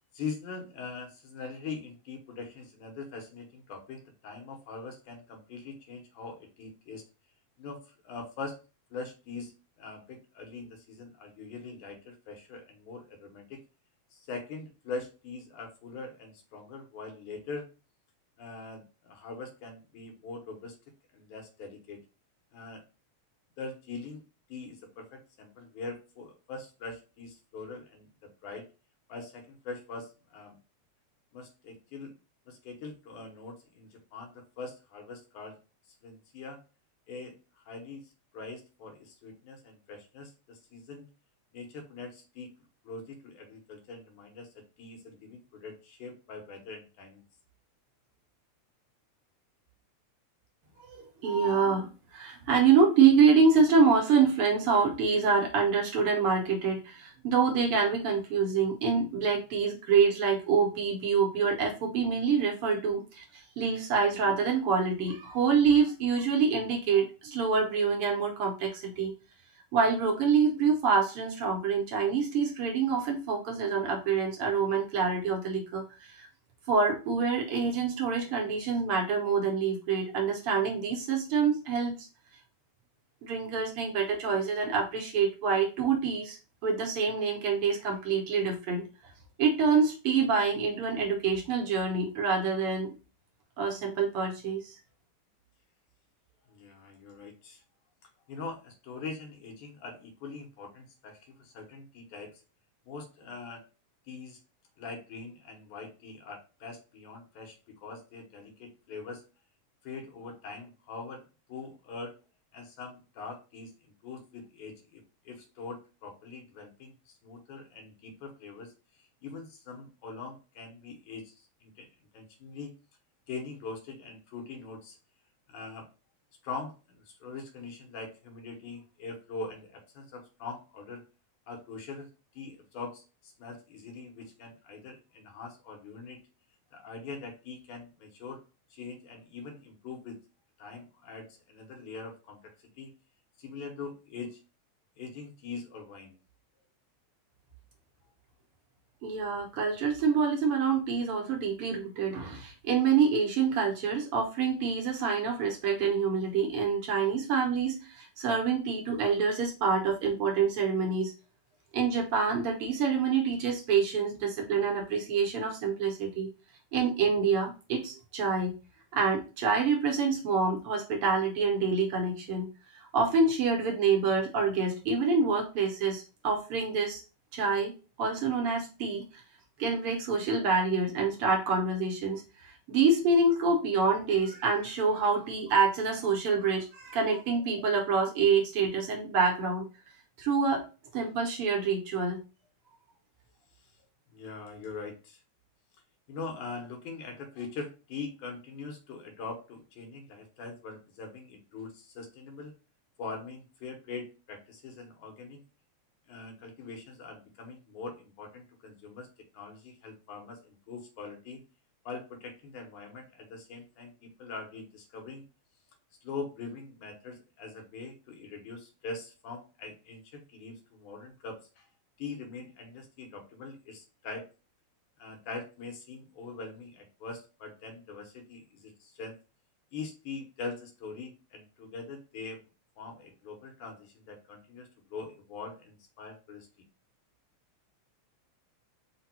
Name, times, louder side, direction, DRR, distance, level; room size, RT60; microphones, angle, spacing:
voice 1, 0.1-7.0 7.6-8.6 8.9-9.5 9.8-13.6 14.1-17.7 18.4-20.8 21.1-22.0 22.5-22.8 23.6-24.2 24.5-28.7 29.1-30.6 31.3-32.1 32.5-35.6 36.0-36.6 37.1-41.1 41.5-42.5 42.8-47.2 96.5-97.6 98.3-102.4 102.9-103.6 104.1-104.4 104.8-109.2 109.8-112.2 112.5-118.7 119.0-121.9 122.1-122.7 123.3-125.0 125.5-125.9 126.4-131.0 131.5-132.1 132.3-136.2 136.7-138.4 138.7-140.2 140.6-142.9 143.4-144.4 145.0-146.2 194.1-195.2 196.1-202.5 203.0-205.4 206.1-209.1 209.3-211.4 211.9-215.2 216.0-221.7 222.0-224.3 225.0-229.2 229.7-232.4 232.8-236.5, left 4 dB, 80° left, 2 dB, 2.4 m, -43 dB
voice 2, 51.2-69.1 69.7-76.3 76.7-82.1 83.2-86.4 86.6-88.8 89.4-92.9 93.6-94.8 149.0-161.1 161.7-166.3 166.7-168.5 168.9-177.0 177.3-179.1 179.6-182.2 182.7-189.7 190.2-190.6 190.9-192.2, right 5 dB, 70° right, 1 dB, 1.4 m, -26 dB
5.1 x 2.2 x 4.2 m, 0.32 s
omnidirectional pair, 3.5 m